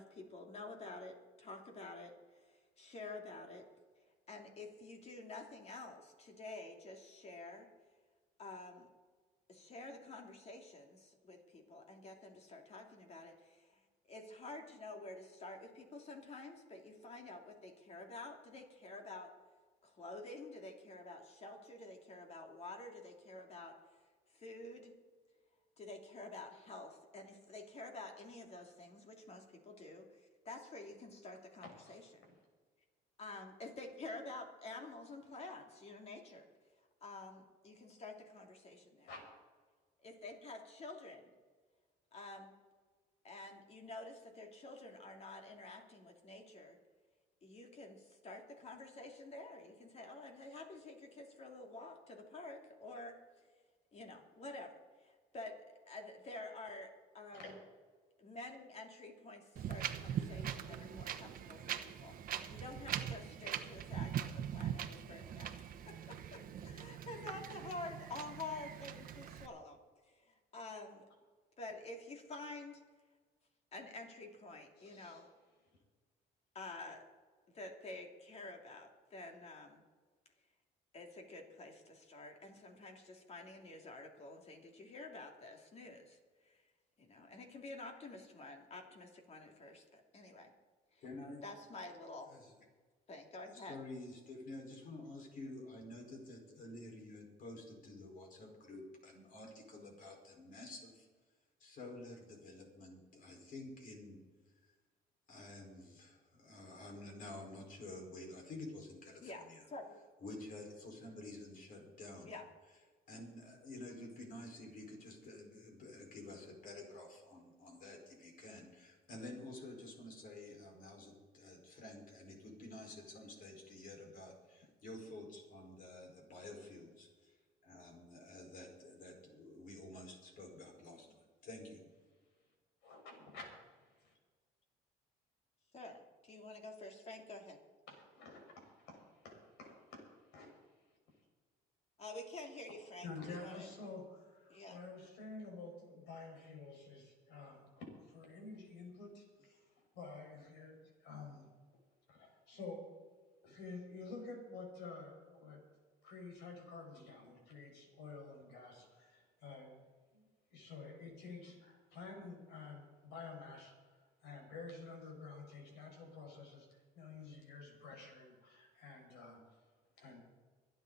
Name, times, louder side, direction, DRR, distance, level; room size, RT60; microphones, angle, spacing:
voice 1, 0.0-3.6 4.3-7.7 8.4-8.9 9.5-13.8 14.1-19.3 19.8-24.0 24.3-24.9 25.8-32.3 33.2-36.5 36.8-39.1 40.0-41.2 42.1-42.5 43.2-46.8 47.4-53.2 53.9-55.6 55.9-56.9 57.1-57.6 58.2-69.8 70.0-71.0 71.6-72.8 73.7-75.2 76.5-77.1 77.5-79.8 80.9-86.6 87.0-90.5 90.9-91.0 91.4-92.3 93.1-93.8 109.2-110.0 112.2-112.5 135.7-137.6 142.0-143.7 144.5-144.8, left 2 dB, 40° left, 3 dB, 2.8 m, -50 dB
Wind, 59.6-69.5, right 9 dB, 55° right, 1.1 m, -42 dB
voice 2, 74.7-75.3 132.8-134.1 137.9-140.6 143.0-151.5 152.1-152.8 153.4-155.6 156.0-159.9 160.1-169.6 170.0-170.2, left 4 dB, 80° left, 2 dB, 5.4 m, -51 dB
voice 3, 91.0-91.4 92.3-92.5 93.4-101.1 101.6-104.2 104.6-104.7 105.3-109.6 110.2-112.3 113.1-127.4 127.6-131.9, left 2 dB, 55° left, 1 dB, 5.0 m, -51 dB
25.0 x 9.3 x 4.1 m, 1.4 s
cardioid pair, 110°, 17 cm